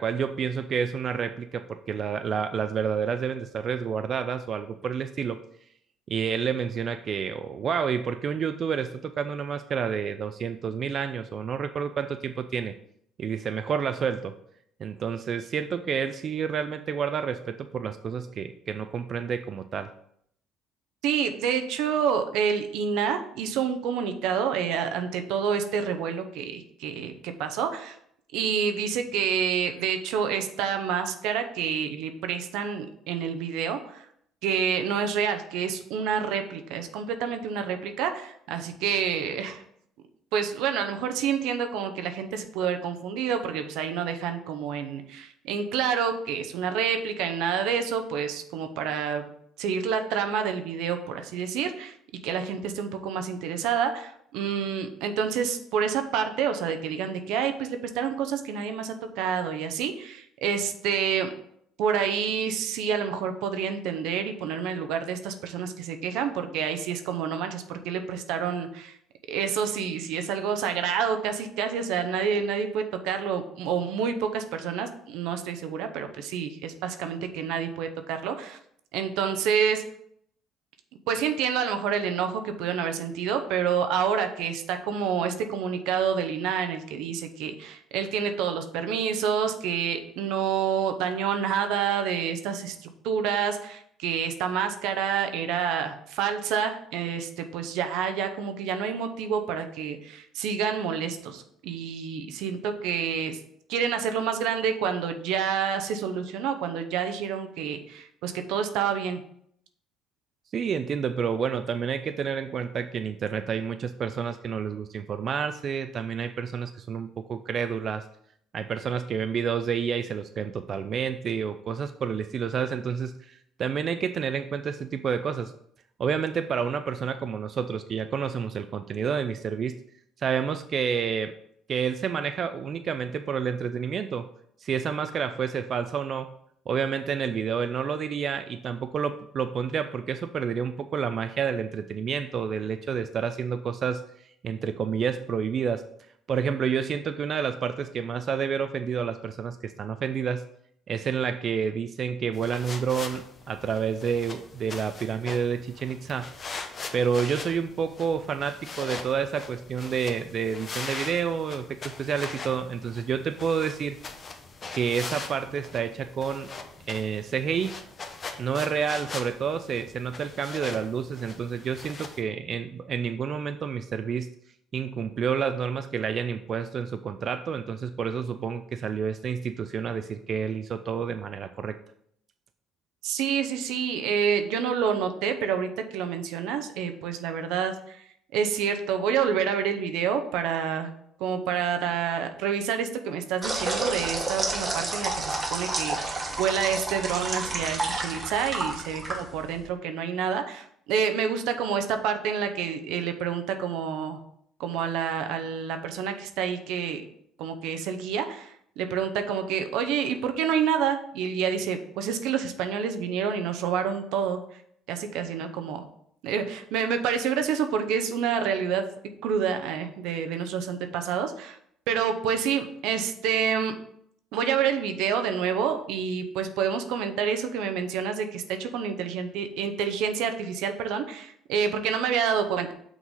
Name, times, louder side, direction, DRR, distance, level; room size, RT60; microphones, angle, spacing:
voice 1, 0.0-5.4 6.1-12.7 13.2-14.3 14.8-19.9 110.5-118.0 118.5-125.5 126.0-129.8 130.2-131.3 131.7-134.3 134.6-136.3 136.7-144.0 144.4-145.8 146.3-150.4 150.9-156.6 156.9-164.0 164.7-166.5 166.9-167.8 168.4-174.3 174.7-181.8, right 7 dB, 45° right, 9 dB, 0.4 m, -29 dB
voice 2, 21.0-28.0 28.3-34.1 34.4-39.6 40.3-49.3 49.6-51.9 52.2-61.3 61.8-69.0 69.3-78.6 78.9-79.8 81.1-103.4 103.7-109.2 183.0-188.0 188.3-190.9 191.2-204.2 204.6-207.0 207.4-214.4 214.9-215.8 216.2-218.8 219.2-221.6 221.9-223.7 224.3-232.7, right 7 dB, 85° right, 7 dB, 0.7 m, -28 dB
sound 1, 152.3-172.2, left 4 dB, 35° left, 0.8 m, -41 dB
sound 2, 193.4-199.7, right 2 dB, 20° right, 1.2 m, -30 dB
6.0 x 3.9 x 5.4 m, 0.70 s
cardioid pair, 100°, 0 cm